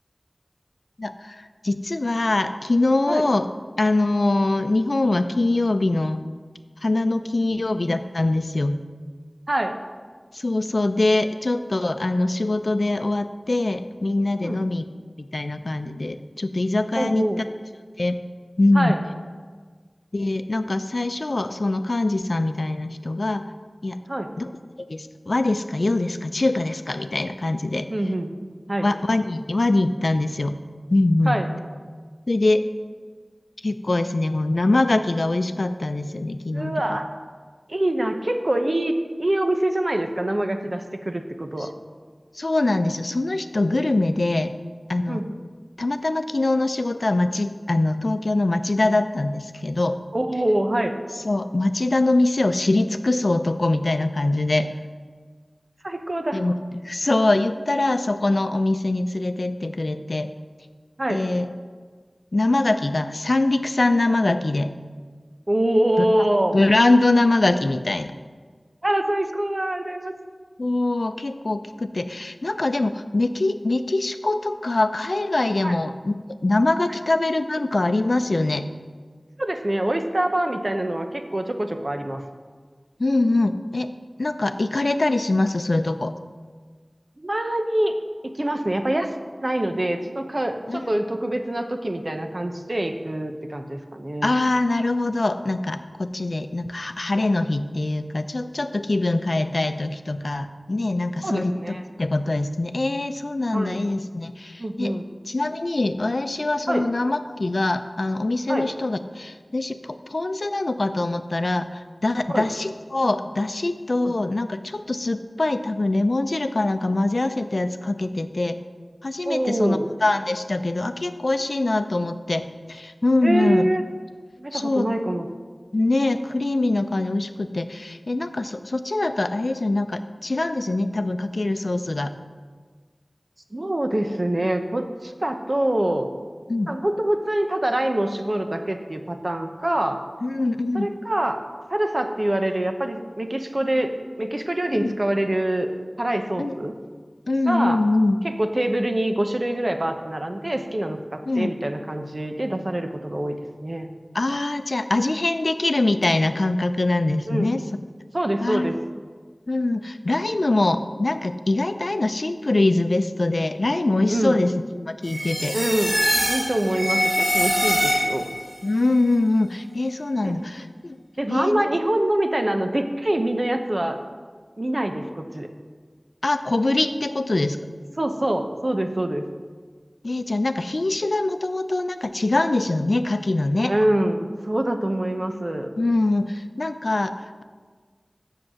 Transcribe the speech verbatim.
いや、実は昨はい。日、あの、日本は金曜日の、花の金曜日だったんですよ。はい。そうそう。で、ちょっと、あの、仕事で終わって、みんなで飲うん。み行こうみたいな感じで、ちょっと居酒屋に行ったんですよおうおう。ね。うはい。ん。で、なんか最初、その幹事さんみたいな人が、いや、はい。どこがいいですか？和ですか？洋ですか？中華ですか？みたいな感じうんうで、ん。はい。和、和に、和に行ったんですよ。うんうん。はい。それで、結構ですね、もう生牡蠣が美味しかったんですよね、昨日とか。うわ、いいな。結構いい、いいお店じゃないですか。生牡蠣出してくるってことは。そうなんですよ。その人グルメで、あの、うん。たまたま昨日の仕事は町、あの、東京の町田だったんですけど、おお、はい。そう、町田の店を知り尽くす男みたいな感じで、最高だ。でも、そう言ったら、そこのお店に連れてってくれて、はい。で、生牡蠣が三陸産生牡蠣で、おブブお。ランド生牡蠣みたいな。あら、最高だ。羨ましい。おー、結構大きくて。なんかでも、メキ、メキシコとか海外ではい。も生牡蠣食べる文化ありますよね。そうですね。オイスターバーみたいなのは結構ちょこちょこあります。うんうん。え、なんか行かれたりしますそういうとこ？たまに行きますね。やっぱ安くないので、ちょっとか、ちょっと特別な時みたいな感じで行くって感じですかね。ああー、なるほど。なんか、こっちで、なんか、は晴れの日っていうか、ちょ、ちょっと気分変えたい時とか、ね、なんかそうでそういう時っすね。てことですね。ええー、そうなんだ。いいはい。ですね。うんうん。で、ちなみに、私はそはい。の生牡蠣が、あの、お店はい。の人が、私、ポ、ポン酢なのかと思ったら、だ、はい。だしと、だしうん。と、なんかちょっと酸っぱい、多分レモン汁かなんか混ぜ合わせたやつかけてて、初めてそのパタおー。ーンでしたけど、あ、結構美味しいなと思って。うえんうん。ー、食べたことないかそも。う。ねえ、クリーミーな感じで美味しくて。え、なんかそ、そっちだとあれですよね、なんか違うんですよね。多分かけるソースが。そうですね。こっちだと、あ、うん。本当普通にただライムを絞るだけっていうパターンか、うんうそれん。か、サルサって言われる、やっぱりメキシコで、メキシコ料理に使われる辛いソースうんうんうんうが結ん。構テーブルにご種類ぐらいバーって並んで好きなの使ってみたいなうん。感じで出されることが多いですね。ああ、じゃあ味変できるみたいな感覚なんですね。うん。そそうです、そうあです。ー、うん。ライムも、なんか意外とああいうのシンプルイズベストで、ライム美味しそうですね。うん。今聞いてて。うん。いいと思います。結構美味しいですよ。うんうんうん。えー、そうなんだ。で、でもあんま日えー、本のみたいなあの、でっかい身のやつは見ないです、こっちで。あ、小ぶりってことですか？そうそう、そうです、そうです。えー、じゃあなんか品種がもともとなんか違うんでしょうね、牡蠣のね。うん、そうだと思います。うん、なんか、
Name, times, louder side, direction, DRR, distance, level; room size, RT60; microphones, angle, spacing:
voice 1, 1.0-3.5 3.8-6.3 6.8-8.8 10.3-14.9 15.2-17.3 18.0-18.2 18.6-19.0 20.1-23.4 23.8-24.0 24.4-24.5 24.8-27.9 28.8-30.6 30.9-31.4 32.3-32.6 33.6-36.8 41.6-41.7 42.3-44.5 44.9-45.2 45.8-50.0 51.2-54.7 56.3-56.5 56.8-60.3 61.1-61.5 62.3-64.7 66.2-66.3 66.5-68.1 70.6-76.2 76.4-78.7 83.0-83.9 84.2-86.1 90.7-90.8 94.2-104.9 105.3-118.6 119.0-123.7 124.5-124.9 125.7-132.2 136.5-136.7 140.2-140.9 144.7-144.9 146.4-146.5 147.3-148.2 151.3-151.5 154.1-157.6 158.4-158.8 159.5-165.5 168.6-171.0 171.3-171.6 176.2-177.6 180.0-183.7 185.8-187.1, left 2 dB, 75° left, 9 dB, 0.5 m, -23 dB
voice 2, 9.5-9.8 14.4-14.6 17.0-17.5 18.7-19.0 24.1-24.4 27.9-28.4 28.7-28.9 31.3-31.5 36.5-37.1 37.7-38.9 39.2-41.7 45.1-45.3 50.1-50.9 55.8-56.5 61.0-61.2 65.5-66.6 68.8-70.1 75.6-75.7 79.4-82.2 87.2-87.9 88.2-89.1 89.4-94.3 101.2-101.8 103.5-103.8 104.6-105.1 106.7-106.9 108.5-108.7 112.3-112.5 114.0-114.1 119.3-119.9 123.2-123.8 124.4-125.3 133.5-136.1 136.7-140.0 140.7-141.4 141.7-145.7 146.0-146.8 147.5-147.8 148.2-153.9 157.3-157.6 158.1-158.8 164.1-164.4 165.5-166.0 166.3-168.3 170.2-170.5 171.2-174.0 174.6-175.5 178.0-179.3 183.6-185.7, right 1 dB, 50° right, 6 dB, 0.9 m, -25 dB
sound 1, 165.0-168.4, equal, 85° right, 3.2 m, -23 dB
7.9 x 6.7 x 7.4 m, 1.5 s
wide cardioid pair, 45°, 0 cm